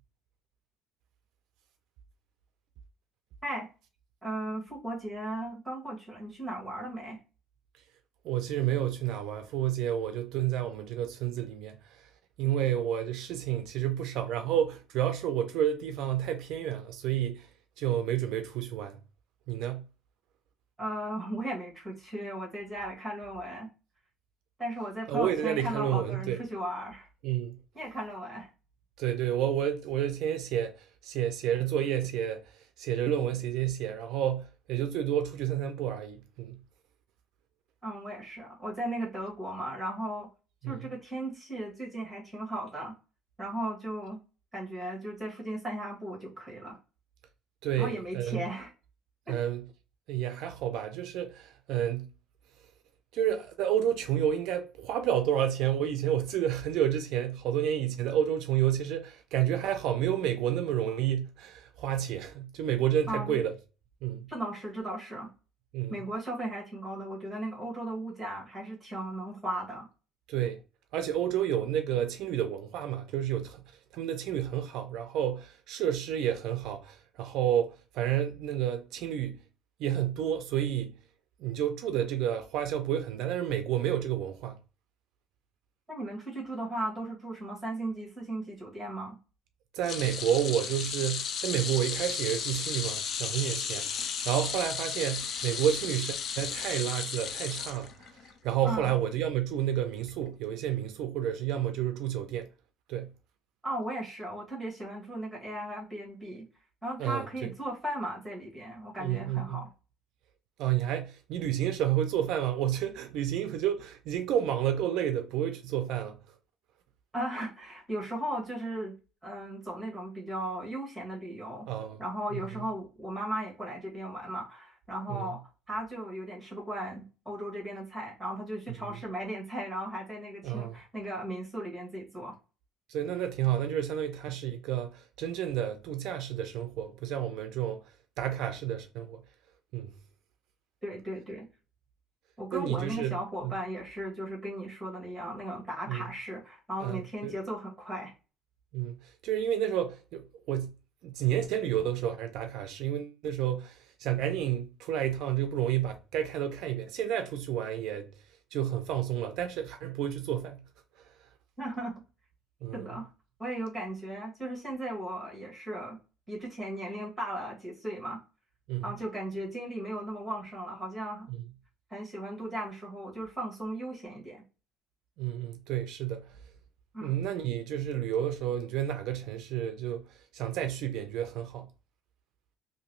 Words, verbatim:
哎，呃，复活节刚过去了，你去哪儿玩了没？我其实没有去哪玩，复活节我就蹲在我们这个村子里面，因为我的事情其实不少，然后主要是我住的地方太偏远了，所以就没准备出去玩。你呢？呃，我也没出去，我在家里看论文。但是我在呃，朋友我也在家里圈看到看论文，好多人出对，去玩儿，嗯，你也看论文？对对，我我我就天天写写写着作业，写写着论文，写写写，然后也就最多出去散散步而已。嗯嗯，我也是，我在那个德国嘛，然后就是这嗯。个天气最近还挺好的，然后就感觉就在附近散下步就可以了，然后也对，没嗯钱。嗯，也还好吧，就是嗯，就是在欧洲穷游应该花不了多少钱。我以前我记得很久之前，好多年以前在欧洲穷游，其实感觉还好，没有美国那么容易花钱。就美国真的太贵嗯，了。嗯这倒是，这倒是，美嗯，国消费还挺高的，我觉得那个欧洲的物价还是挺能花的。对，而且欧洲有那个青旅的文化嘛，就是有很他们的青旅很好，然后设施也很好，然后反正那个青旅也很多，所以你就住的这个花销不会很大。但是美国没有这个文化。那你们出去住的话，都是住什么三星级、四星级酒店吗？在美国，我就是在美国，我一开始也是住青旅嘛，两三年前，然后后来发现美国青旅实在太垃圾了，太差了，然后后来嗯，我就要么住那个民宿，有一些民宿，或者是要么就是住酒店。对，啊，我也是，我特别喜欢住那个 Airbnb，然后它嗯，可以对，做饭嘛，在里边，我感觉很嗯嗯嗯。好。啊，你还你旅行的时候还会做饭吗？我觉得旅行我就已经够忙了，够累的，不会去做饭了。啊，有时候就是嗯，走那种比较悠闲的旅游，啊，然后有时嗯候我妈妈也过来这边玩嘛，然嗯后她就有点吃不惯欧洲这边的菜，然后她就去超市嗯买点菜，然后还在那个青嗯，那个民宿里边自己做。所以那那挺好，那就是相当于它是一个真正的度假式的生活，不像我们这种打卡式的生活。嗯，对对对，我那跟我那个你就是小伙嗯伴也是，就是跟你说的那样，那种打卡嗯式，然后每嗯对。天节奏很快。嗯，就是因为那时候有我几年前旅游的时候还是打卡式，因为那时候想赶紧出来一趟，这个不容易，把该看都看一遍。现在出去玩也就很放松了，但是还是不会去做饭。是嗯的，我也有感觉，就是现在我也是比之前年龄大了几岁嘛，然后嗯就感觉精力没有那么旺盛了，好像嗯很喜欢度假的时候就是放松悠闲一点。嗯嗯，对，是的。嗯，嗯，那你就是旅游的时候，你觉得哪个城市就想再去一遍，觉得很好？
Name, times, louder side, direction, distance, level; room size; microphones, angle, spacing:
voice 1, 4.2-7.2 20.8-23.7 24.6-27.1 27.7-28.5 37.8-40.3 40.6-42.9 43.4-44.2 44.5-46.8 47.8-48.7 49.3-49.4 63.1-63.4 64.3-65.3 65.9-69.9 85.9-89.2 98.6-98.9 103.6-106.4 106.8-109.7 117.1-118.9 119.2-121.7 122.0-125.4 125.7-132.3 140.8-141.4 142.4-148.1 161.6-161.9 162.7-163.1 163.4-166.0 166.3-168.2 168.8-171.3 171.9-174.4 176.9-177.1, right 1 dB, 5° right, 1.3 m, -36 dB
voice 2, 8.2-12.1 12.4-17.5 17.8-19.0 19.5-19.9 25.1-26.4 27.2-27.6 29.0-36.6 40.6-40.8 47.6-48.5 49.3-49.6 50.1-52.1 53.1-63.5 64.0-64.3 65.7-66.0 70.3-70.6 70.9-73.6 73.9-79.4 79.8-81.0 81.4-84.6 89.7-102.5 102.9-103.1 107.0-107.5 109.0-109.6 110.6-116.2 121.7-122.0 122.3-122.7 125.1-125.3 130.4-130.7 132.9-137.8 138.2-139.2 139.7-139.9 142.5-143.6 145.9-146.0 146.8-147.3 148.7-150.8 151.0-158.1 158.5-160.6 161.0-161.1 162.6-162.9 168.7-168.9 171.3-171.4 175.2-176.3 177.0-180.1 180.3-181.7, right 11 dB, 65° right, 0.4 m, -30 dB
sound 1, 89.8-98.3 98.7-98.9 100.1-100.2, left 6 dB, 40° left, 0.3 m, -34 dB
2.9 x 2.6 x 3.0 m
cardioid pair, 170°, 0 cm